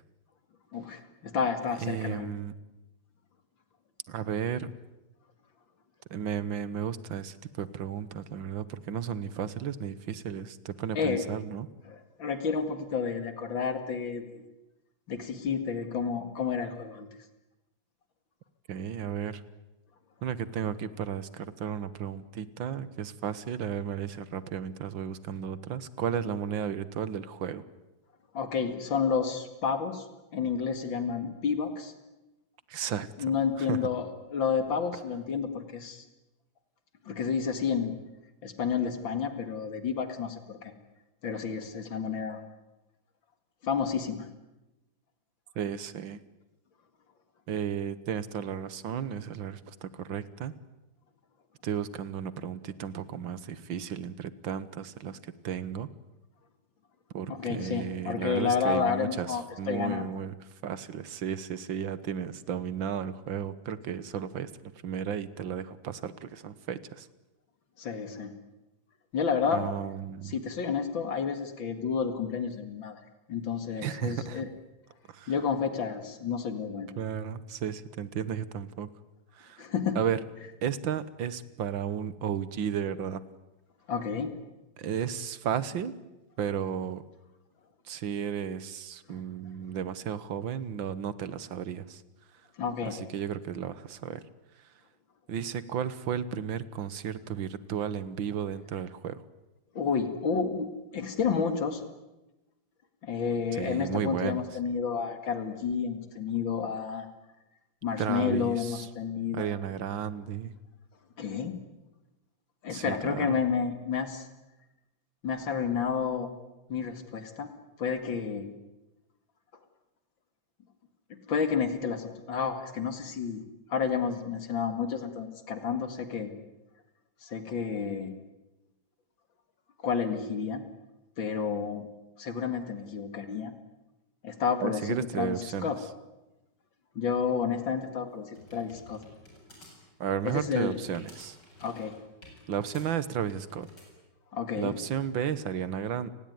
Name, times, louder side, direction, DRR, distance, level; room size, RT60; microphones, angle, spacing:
voice 1, 0.7-2.3 10.9-11.2 11.9-14.4 15.1-17.1 28.3-30.1 30.3-31.9 33.2-36.0 37.1-37.9 38.4-40.7 41.2-42.4 43.6-44.3 57.3-60.1 67.8-68.3 69.1-69.6 70.3-73.0 73.3-74.5 75.3-76.9 79.6-80.0 83.9-84.3 92.6-93.0 99.7-100.7 100.9-101.8 103.0-107.1 107.8-109.5 111.2-111.6 112.6-114.3 115.2-116.3 116.7-117.5 117.8-118.5 121.3-123.4 123.7-126.3 127.2-128.1 129.8-130.6 131.2-131.9 132.2-133.5 134.2-135.4 135.6-135.8 137.0-139.0 140.2-140.7 141.6-142.0 144.3-144.8, left 6 dB, 80° left, 9 dB, 2.9 m, -30 dB
voice 2, 1.8-2.5 4.1-4.7 6.1-11.7 18.7-19.4 20.2-27.6 32.7-33.1 33.6-33.8 45.6-46.2 47.5-50.5 51.6-55.9 57.1-67.1 69.5-70.4 73.8-74.4 75.1-75.3 77.0-78.9 79.3-79.6 80.0-80.2 80.6-83.2 84.8-86.0 86.4-87.0 87.9-92.0 92.9-94.2 95.3-99.2 103.5-104.4 108.0-108.9 109.3-110.5 112.7-113.4 134.6-135.7 140.0-141.4 142.5-143.7 144.6-146.1, right 8 dB, 80° right, 16 dB, 1.9 m, -34 dB
sound 1, 137.8-143.9, left 1 dB, 60° left, 8.7 m, -53 dB
30.0 x 19.5 x 9.5 m, 1.0 s
omnidirectional pair, 2.1 m